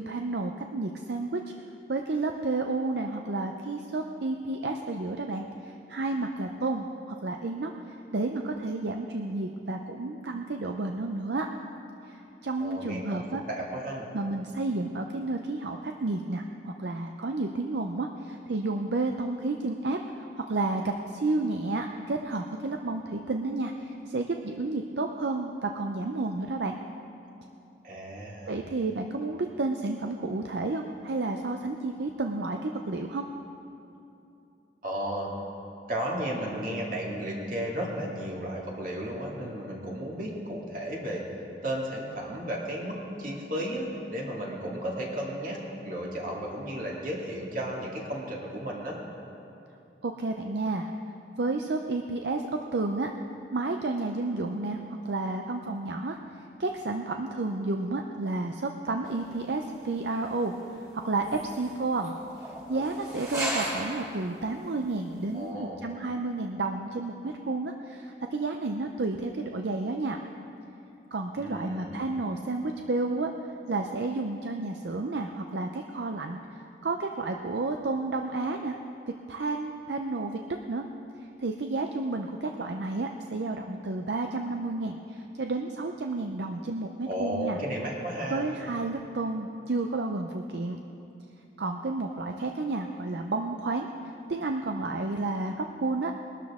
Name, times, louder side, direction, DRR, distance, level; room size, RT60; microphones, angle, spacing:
voice 1, 0.0-1.4 1.9-11.5 12.1-13.4 14.1-26.8 28.5-33.3 50.0-50.9 51.4-53.1 53.5-60.5 60.9-70.2 71.1-73.3 73.7-76.4 76.8-78.8 79.3-80.9 81.4-87.6 88.3-90.8 91.6-96.1, right 2 dB, 65° right, 4 dB, 0.6 m, -31 dB
voice 2, 12.6-14.1 27.8-28.6 34.8-35.3 35.9-41.2 41.6-49.0 65.3-65.8 71.4-71.9 87.0-88.5, right 1 dB, 45° right, -2 dB, 2.3 m, -34 dB
sound 1, 59.0-64.4 64.7-64.8 65.2-65.4, right 1 dB, 15° right, 3.2 m, -37 dB
21.0 x 12.5 x 3.6 m, 2.8 s
head